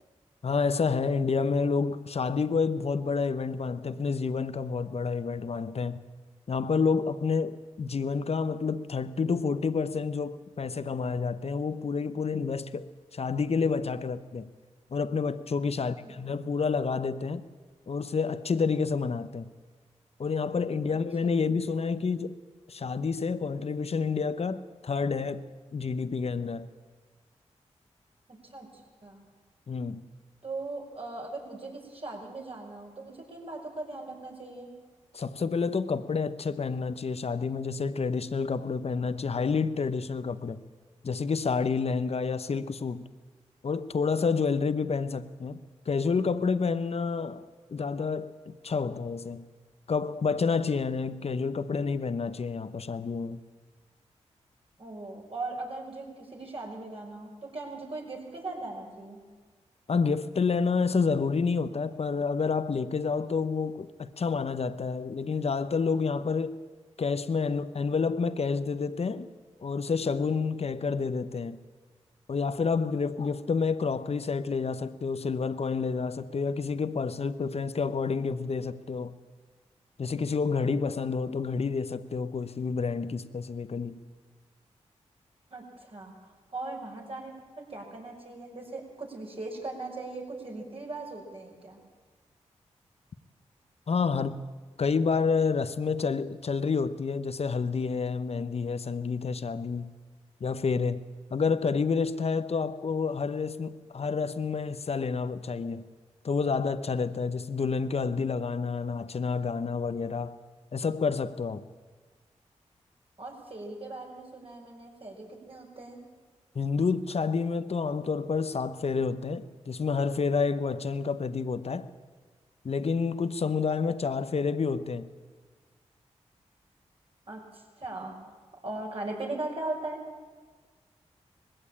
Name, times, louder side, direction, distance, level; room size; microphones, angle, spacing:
voice 1, 0.4-6.0 6.5-14.5 14.9-17.4 17.9-19.5 20.2-22.4 22.7-25.5 25.7-26.7 29.7-30.0 35.1-40.6 41.0-43.1 43.6-47.4 47.7-49.5 49.9-53.4 59.9-66.6 67.0-69.3 69.6-71.6 72.3-79.1 80.0-84.0 93.9-94.4 94.8-99.9 100.4-105.8 106.2-110.4 110.7-111.6 116.5-121.9 122.6-125.1, left 5 dB, 55° left, 1.1 m, -29 dB
voice 2, 15.8-16.2 20.9-21.0 28.3-28.7 29.0-29.2 30.4-34.7 54.8-59.2 85.5-86.1 86.5-91.8 113.2-116.0 127.3-128.1 128.6-130.1, right 2 dB, 50° right, 5.9 m, -39 dB
20.0 x 15.5 x 8.8 m
cardioid pair, 45°, 12 cm